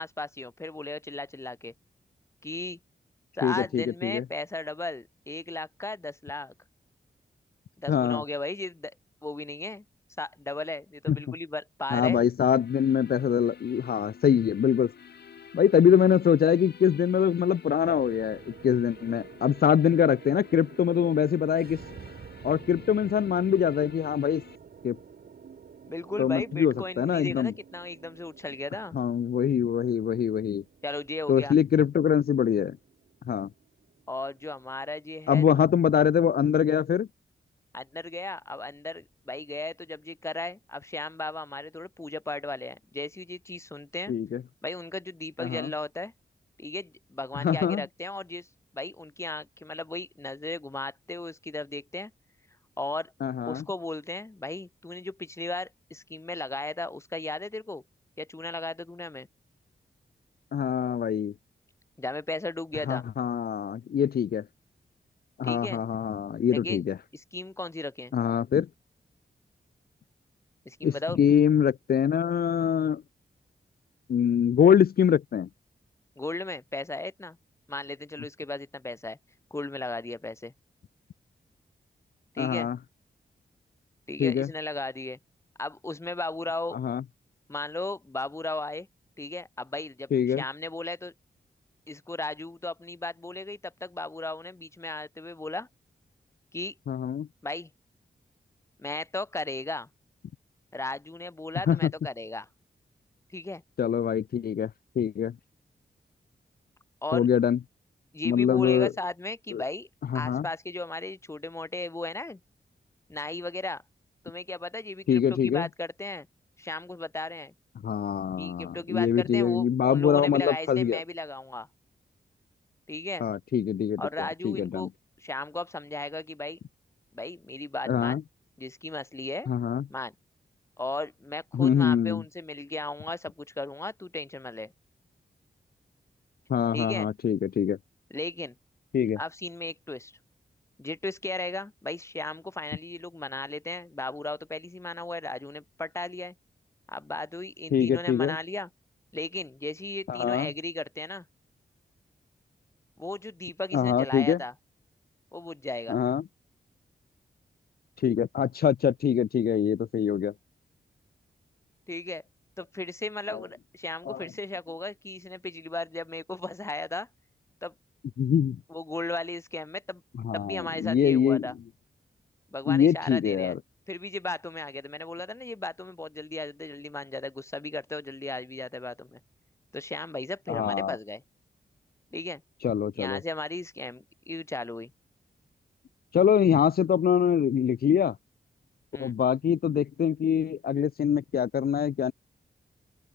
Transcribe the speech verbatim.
आसपास ही हो, फिर बोलेगा चिल्ला चिल्ला के कि सात दिन में पैसा डबल, एक लाख का दस लाख, दस गुना हो गया भाई। ये वो भी नहीं है, डबल है ये तो, बिल्कुल ही पार है। हाँ भाई सात दिन में पैसा, हाँ सही है बिल्कुल भाई। तभी तो मैंने सोचा है कि इक्कीस दिन में तो मतलब पुराना हो गया है, इक्कीस दिन में अब सात दिन का रखते हैं ना। क्रिप्टो में तो वैसे पता है किस, और क्रिप्टो में इंसान मान भी जाता है कि हाँ भाई बिल्कुल तो भाई बिटकॉइन भी देखा था कितना एकदम से उछल गया था। हाँ वही वही वही वही चलो ये हो गया, तो इसलिए क्रिप्टो करेंसी बढ़िया है। हाँ और जो हमारा ये है, अब वहाँ तुम बता रहे थे वो अंदर गया, फिर अंदर गया, अब अंदर भाई गया है तो जब ये कराए, अब श्याम बाबा हमारे थोड़े पूजा पाठ वाले हैं, जैसी ये चीज सुनते हैं भाई उनका जो दीपक जल रहा होता है ठीक है, भगवान के आगे रखते हैं और जिस भाई उनकी आंख मतलब वही नजरें घुमाते हुए उसकी तरफ देखते हैं और उसको बोलते हैं भाई तूने जो पिछली बार स्कीम में लगाया था उसका याद है तेरे को, या चूना लगाया था तूने हमें? हाँ भाई जहाँ में पैसा डूब गया था। हाँ ये ठीक है, ठीक है, हाँ, हाँ, ये तो ठीक है। स्कीम कौन सी रखें? हाँ फिर स्कीम बताओ। स्कीम रखते हैं ना, गोल्ड स्कीम रखते हैं। गोल्ड में पैसा है इतना, मान लेते हैं चलो इसके पास इतना पैसा है, गोल्ड में लगा दिया पैसे, ठीक है ठीक है, इसने लगा दिए। अब उसमें बाबूराव, मान लो बाबूराव आए, ठीक है, अब भाई जब श्याम ने बोला है तो इसको राजू तो अपनी बात बोलेगा ही, तब तक बाबूराव ने बीच में आते हुए बोला कि भाई मैं तो करेगा, राजू ने बोला तो मैं तो करेगा, ठीक है चलो भाई ठीक है ठीक है, और हो गया डन। ये भी बोलेगा साथ में कि भाई आसपास के जो हमारे छोटे मोटे वो है ना नाई वगैरह, तुम्हें क्या पता ये भी क्रिप्टो की बात करते हैं, शाम को बता रहे हैं हाँ, क्रिप्टो की बात करते हैं, वो लोगों ने भी लगाया इसलिए मैं भी लगाऊंगा, ठीक है हाँ, ठीक है ठीक है। और राजू इनको शाम को अब समझाएगा कि भाई भाई मेरी बात मान, जिसकी मसली है मान, और मैं खुद वहाँ पे उनसे मिल के आऊंगा, सब कुछ करूंगा, तू टेंशन मत ले, ठीक है ठीक है ठीक है। लेकिन ठीक है अब सीन में एक ट्विस्ट, ये ट्विस्ट क्या रहेगा भाई, श्याम को फाइनली ये लोग मना लेते हैं, बाबूराव तो पहले से माना हुआ है, राजू ने पटा लिया है, अब बात हुई इन तीनों ने मना लिया, लेकिन जैसे ये तीनों एग्री करते हैं ना, वो जो दीपक इसने जलाया था वो बुझ जाएगा। ठीक है अच्छा अच्छा ठीक है ठीक है, ये तो सही हो गया, ठीक है। तो फिर से मतलब श्याम को फिर से शक होगा कि इसने पिछली बार जब मेरे को फंसाया था तब वो गोल्ड वाली स्कैम में, तब हाँ, तब भी हमारे साथ ये, ये हुआ था, भगवान इशारा दे रहे हैं। फिर भी ये बातों में आ गया था, मैंने बोला था ना ये बातों में बहुत जल्दी आ जाता है, जल्दी मान जाता है, गुस्सा भी करते हो जल्दी आ भी जाता है बातों में, तो श्याम भाई साहब फिर हाँ, हमारे पास गए, ठीक है चलो यहाँ से हमारी स्कैम चालू हुई। चलो यहाँ से तो अपना लिख लिया, तो बाकी तो देखते हैं कि अगले सीन में क्या करना है क्या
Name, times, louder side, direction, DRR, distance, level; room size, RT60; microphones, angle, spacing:
voice 1, 0.0-1.7 2.4-2.8 3.4-6.5 7.8-8.9 9.2-9.8 10.2-12.2 25.9-28.9 30.8-31.5 34.1-35.4 37.7-44.1 44.6-46.1 46.6-48.5 48.7-52.1 52.8-53.1 53.5-57.8 58.2-59.3 62.0-63.0 65.4-65.8 66.5-66.8 67.1-68.1 70.6-71.2 76.2-77.4 77.7-79.2 79.5-80.5 82.3-82.7 84.1-85.2 85.6-86.8 87.5-88.9 89.2-90.1 90.4-91.1 91.9-95.7 96.5-96.7 97.4-97.7 98.8-99.9 100.7-102.5 103.3-103.6 107.0-107.3 108.1-109.9 110.1-112.4 113.1-113.8 114.2-116.3 116.6-117.5 118.4-121.7 122.9-123.3 124.0-124.9 125.2-126.6 127.1-128.2 128.6-129.5 129.9-130.1 130.8-134.7 136.7-137.1 138.1-138.5 139.2-140.1 140.8-146.3 146.9-148.7 149.1-151.2 153.0-154.5 155.3-156.0 161.9-162.2 162.6-167.1 167.6-167.7 168.7-170.0 170.3-171.5 172.5-173.5 173.9-179.2 179.7-181.2 182.1-182.4 183.0-184.9 188.9-189.1, left 2 dB, 15° left, 1.3 m, -36 dB
voice 2, 3.4-4.2 7.9-8.2 11.1-11.2 11.9-14.9 15.5-21.8 22.4-24.4 24.8-25.0 26.2-27.5 28.9-30.6 31.3-32.8 33.3-33.5 35.3-37.1 44.1-44.4 45.4-45.7 47.3-47.8 53.2-53.6 60.5-61.3 62.9-64.4 65.4-67.0 68.1-68.7 70.8-73.0 74.1-75.5 82.4-82.8 84.2-84.5 86.7-87.0 90.1-90.4 96.9-97.3 101.7-101.9 103.8-104.7 105.0-105.3 107.1-107.6 108.2-108.9 109.5-109.6 110.1-110.5 115.1-115.7 117.8-121.0 123.2-124.0 124.4-124.9 127.9-128.2 129.5-129.8 131.5-132.2 136.5-137.8 138.9-139.2 147.7-148.4 150.1-150.5 153.7-154.4 155.9-156.2 158.0-160.3 163.3-163.4 164.1-164.2 168.2-168.6 170.2-171.4 172.7-173.6 180.5-181.0 182.6-183.2 186.1-188.2 189.0-192.1, left 8 dB, 65° left, 0.6 m, -24 dB
sound 1, 12.6-24.6, left 7 dB, 85° left, 3.4 m, -51 dB
sound 2, 17.8-36.2, right 6 dB, 65° right, 3.3 m, -50 dB
open air
wide cardioid pair, 140°, 17 cm